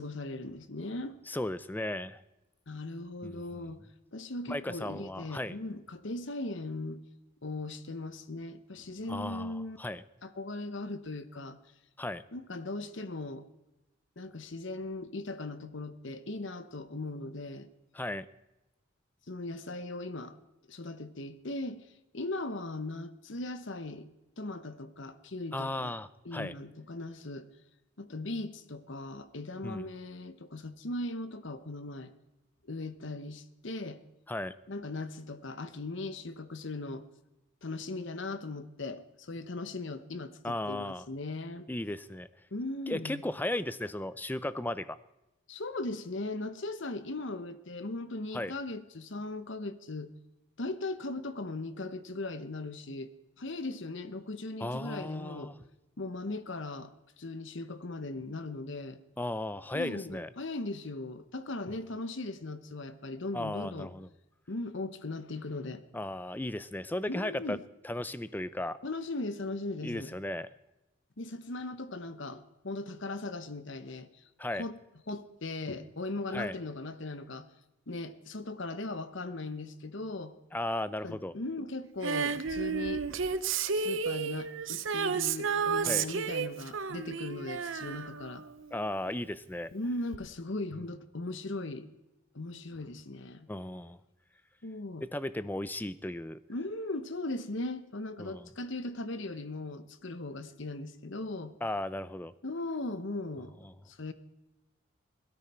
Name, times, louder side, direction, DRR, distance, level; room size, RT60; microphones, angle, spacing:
voice 1, 0.0-1.2 2.7-3.8 4.1-7.0 7.4-9.8 10.2-11.6 12.3-13.5 14.2-17.7 19.3-20.4 20.7-21.8 22.1-24.1 24.4-25.9 26.2-27.5 28.0-32.1 32.6-34.0 34.7-37.0 37.6-41.7 42.5-43.2 45.5-50.1 50.6-53.1 53.4-55.5 56.0-56.9 57.2-59.0 59.7-63.9 64.5-65.8 67.1-67.6 68.8-70.2 71.2-74.1 74.5-74.7 75.1-77.5 77.9-80.3 81.0-83.1 83.7-88.4 89.7-91.9 92.3-93.5 94.6-95.0 96.5-101.5 102.4-103.5 103.9-104.1, left 2 dB, 60° left, 12 dB, 1.0 m, -38 dB
voice 2, 1.3-2.2 3.2-3.7 4.5-5.6 9.1-10.0 12.0-12.2 17.9-18.3 25.5-26.5 29.6-29.9 34.3-34.6 40.4-41.1 41.7-42.3 42.9-45.0 48.3-48.5 54.6-55.6 59.2-60.3 63.3-64.1 65.9-67.6 67.8-68.8 69.8-70.5 74.4-74.7 76.3-76.6 80.5-81.3 85.8-86.1 88.7-89.7 93.5-94.0 95.0-96.4 98.2-98.5 101.6-102.3 103.6-103.7, left 1 dB, 10° left, 15 dB, 0.4 m, -35 dB
Female singing, 82.0-89.0 90.1-90.2, right 6 dB, 65° right, 0.7 m, -32 dB
17.5 x 13.0 x 4.4 m, 0.97 s
head